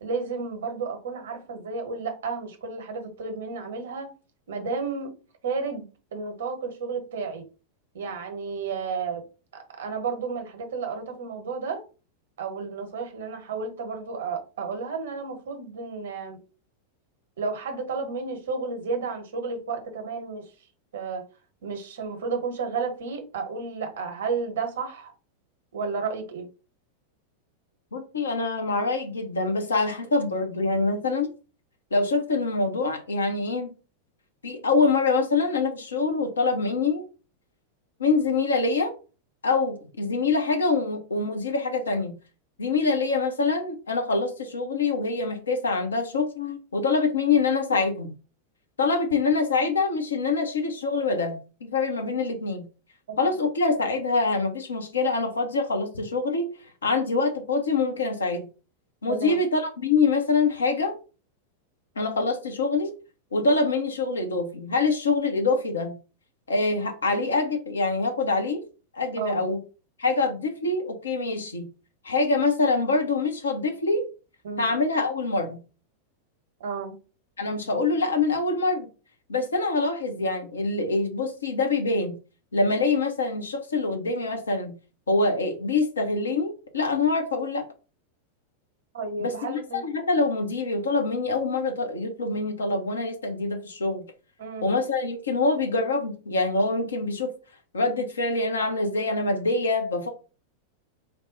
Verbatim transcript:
لازم برضو اكون عارفه ازاي اقول لا، مش كل حاجه تطلب مني اعملها مادام خارج النطاق الشغل بتاعي. يعني آه، انا برضو من الحاجات اللي قريتها في الموضوع ده او النصايح اللي انا حاولت برضو أ- اقولها، ان انا المفروض ان لو حد طلب مني الشغل زياده عن شغلي في وقت كمان مش آه، مش المفروض اكون شغاله فيه، اقول لا. هل ده صح ولا رايك ايه؟ بصي انا مع رايك جدا، بس على حسب برضه. يعني مثلا لو شفت إن الموضوع يعني ايه، في اول مره مثلا انا في الشغل وطلب مني من زميله ليا، او زميله حاجه وم- ومديري حاجه تانية. زميله ليا مثلا انا خلصت شغلي وهي محتاسه عندها شغل وطلبت مني ان انا اساعدهم. طلبت ان انا اساعدها، مش ان انا اشيل الشغل بدلها. في فرق ما بين الاتنين. خلاص اوكي هساعدها، مفيش مشكله، انا فاضيه خلصت شغلي، عندي وقت فاضي ممكن اساعدها. تمام. مديري طلب مني مثلا حاجه، انا خلصت شغلي وطلب مني شغل اضافي. هل الشغل الاضافي ده آه ه- عليه اجر؟ يعني هاخد عليه اجر اه. او حاجه هتضيف لي؟ اوكي ماشي. حاجه مثلا برضو مش هتضيف لي، مم. هعملها اول مره. اه. انا مش هقول له لا من اول مره. بس انا هلاحظ يعني ال- بصي ده بيبان لما الاقي مثلا الشخص اللي قدامي مثلا هو إيه، بيستغلني، لا انا هعرف اقول لا. طيب بس هل مثلا حتى لو مديري وطلب مني اول مره ط- يطلب مني طلب وانا لسه جديده في الشغل، مم. ومثلا يمكن هو بيجربني، يعني هو يمكن بيشوف ردة فعلي انا عامله ازاي، انا ماديه بفكر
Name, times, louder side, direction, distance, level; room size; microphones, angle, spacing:
voice 1, 0.0-4.1 4.5-5.1 5.4-7.4 7.9-9.2 9.5-11.8 12.4-16.4 17.4-20.5 20.9-21.2 21.6-25.1 25.7-26.5 53.1-53.2 59.1-59.4 69.2-69.4 74.4-74.7 76.6-77.0 88.9-89.8 94.4-94.8, right 4 dB, 60° right, 0.9 m, -32 dB
voice 2, 27.9-31.3 31.9-33.7 34.4-37.0 38.0-38.9 39.4-42.1 42.6-48.1 48.8-52.6 53.2-56.5 56.8-58.4 59.0-61.0 62.0-62.9 63.3-65.9 66.5-68.6 68.9-69.6 70.0-71.7 72.0-74.1 74.6-75.6 77.4-78.9 79.3-82.2 82.5-84.7 85.1-87.7 89.2-94.0 94.6-97.3 97.7-100.1, left 3 dB, 70° left, 0.8 m, -25 dB
3.4 x 2.2 x 3.9 m
figure-of-eight pair, 90°, 0 cm